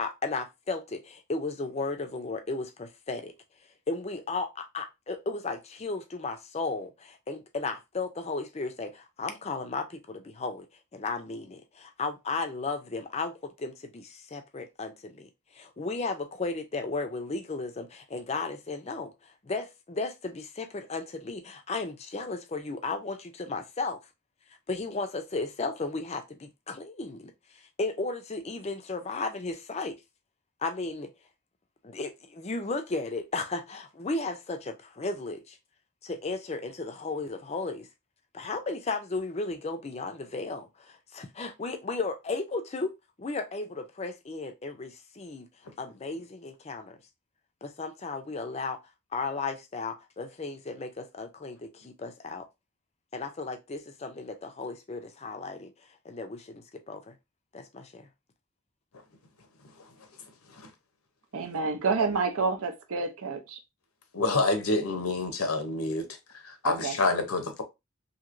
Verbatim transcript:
I, and I felt it. It was the word of the Lord. It was prophetic. And we all, I, I, it was like chills through my soul. And, and I felt the Holy Spirit say, I'm calling my people to be holy. And I mean it. I, I love them. I want them to be separate unto me. We have equated that word with legalism. And God is saying, no, that's, that's to be separate unto me. I am jealous for you. I want you to myself. But he wants us to himself, and we have to be clean in order to even survive in his sight. I mean, if you look at it, we have such a privilege to enter into the holies of holies. But how many times do we really go beyond the veil? We we are able to, we are able to press in and receive amazing encounters. But sometimes we allow our lifestyle, the things that make us unclean, to keep us out. And I feel like this is something that the Holy Spirit is highlighting and that we shouldn't skip over. That's my share. Amen. Go ahead, Michael. That's good, Coach. Well, I didn't mean to unmute. I was Okay. trying to put the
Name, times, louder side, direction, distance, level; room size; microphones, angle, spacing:
voice 1, 0.0-3.3 3.9-10.7 10.9-24.0 24.7-27.3 27.8-30.0 30.6-31.1 31.8-35.6 36.0-37.9 38.3-45.5 45.8-47.0 47.6-48.8 49.1-52.5 53.1-55.7 56.0-57.1 57.5-58.0, left 3 dB, 30° left, 0.4 m, -34 dB
voice 2, 61.3-63.6 66.6-67.0, right 4 dB, 75° right, 0.6 m, -29 dB
voice 3, 64.1-66.1 66.4-67.6, left 3 dB, 85° left, 0.7 m, -27 dB
3.0 x 2.7 x 2.5 m
head